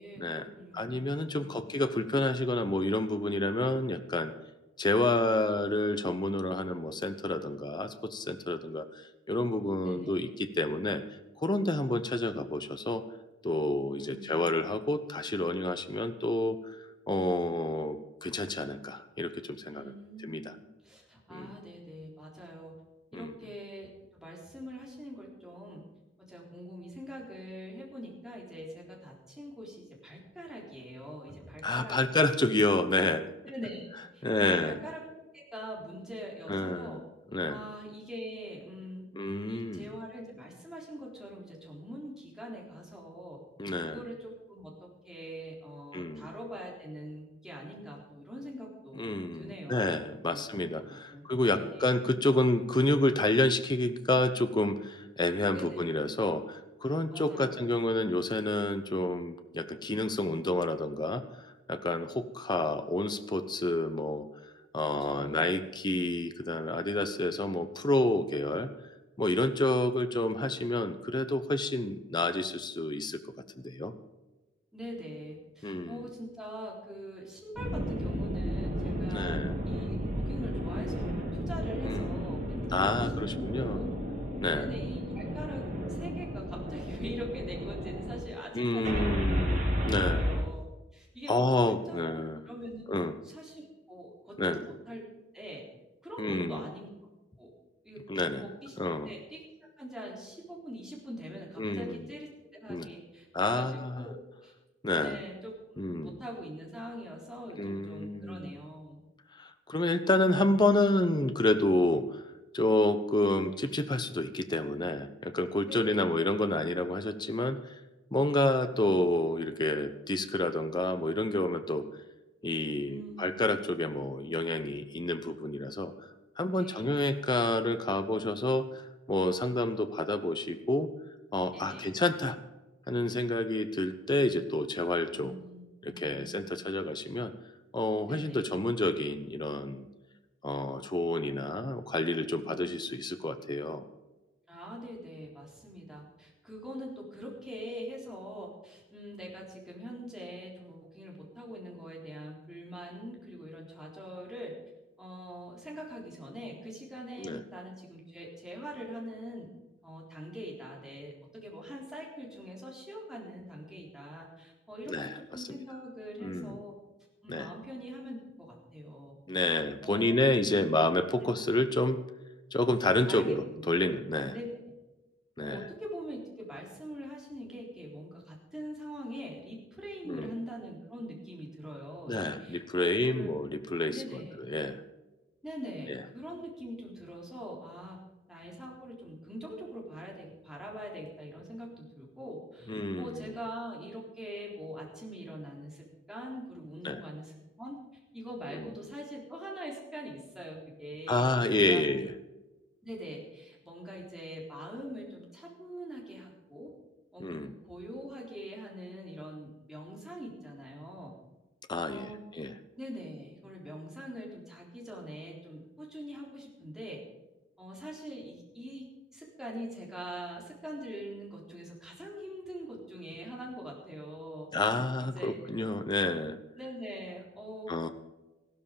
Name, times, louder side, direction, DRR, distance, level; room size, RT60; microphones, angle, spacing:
voice 1, 0.0-1.0 1.3-1.7 9.8-10.3 14.0-14.6 19.7-20.5 20.8-22.8 23.1-25.8 26.2-32.0 33.5-33.9 34.1-35.0 35.3-37.0 37.5-39.1 39.5-49.9 50.3-50.4 50.8-51.3 51.5-51.9 55.5-55.9 57.1-57.6 64.8-65.5 74.7-79.4 79.7-83.9 84.5-89.1 90.1-90.6 90.9-92.8 93.2-95.0 95.3-95.6 96.0-96.9 97.4-97.5 97.8-98.0 98.4-98.8 99.0-99.4 99.8-103.3 103.5-104.1 104.4-104.5 105.0-109.0 115.7-116.1 122.8-123.4 126.5-126.9 131.5-131.9 135.1-136.5 138.0-138.5 142.4-142.6 144.5-154.5 155.0-159.5 159.8-166.7 167.2-169.2 169.8-170.7 171.2-171.3 173.0-173.6 174.3-174.5 175.4-183.3 183.9-184.4 185.4-188.0 188.3-197.8 198.1-201.9 202.8-206.7 207.1-211.1 211.9-212.3 212.8-217.0 217.6-224.5 225.0-225.7 226.6-227.7, equal, 5° right, -3 dB, 3.8 m, -43 dB
voice 2, 0.7-4.3 4.8-8.9 9.3-11.0 11.4-13.0 13.4-20.6 21.3-21.5 23.1-23.3 31.6-33.3 34.2-34.8 36.5-37.0 37.3-37.6 39.1-40.0 43.6-44.0 45.9-46.3 49.0-64.2 64.7-68.7 69.2-73.2 73.6-73.9 75.6-76.1 79.1-79.6 81.8-82.1 82.7-83.8 84.4-84.7 88.5-90.2 91.3-92.5 92.9-93.1 94.4-94.6 96.2-96.6 98.1-98.5 98.8-99.1 101.6-102.0 102.7-102.9 103.3-104.1 104.8-105.2 105.8-106.2 107.6-108.6 109.4-112.2 112.5-117.6 118.1-121.8 122.4-125.9 126.4-128.8 129.1-130.9 131.3-132.4 132.9-135.3 135.8-137.3 137.7-139.9 140.4-143.8 157.2-157.4 164.9-165.2 166.2-166.6 167.3-167.5 169.3-172.0 172.5-174.4 175.4-175.7 180.0-180.3 182.1-184.8 185.9-186.0 192.7-193.3 196.8-197.0 198.5-198.7 201.1-202.1 207.2-207.5 211.7-212.5 224.5-226.4 227.7-227.9, left 2 dB, 25° left, 10 dB, 0.9 m, -29 dB
sound 1, 77.5-88.2 88.8-90.4, equal, 40° right, 6.0 m, -33 dB
15.0 x 12.5 x 5.2 m, 1.1 s
head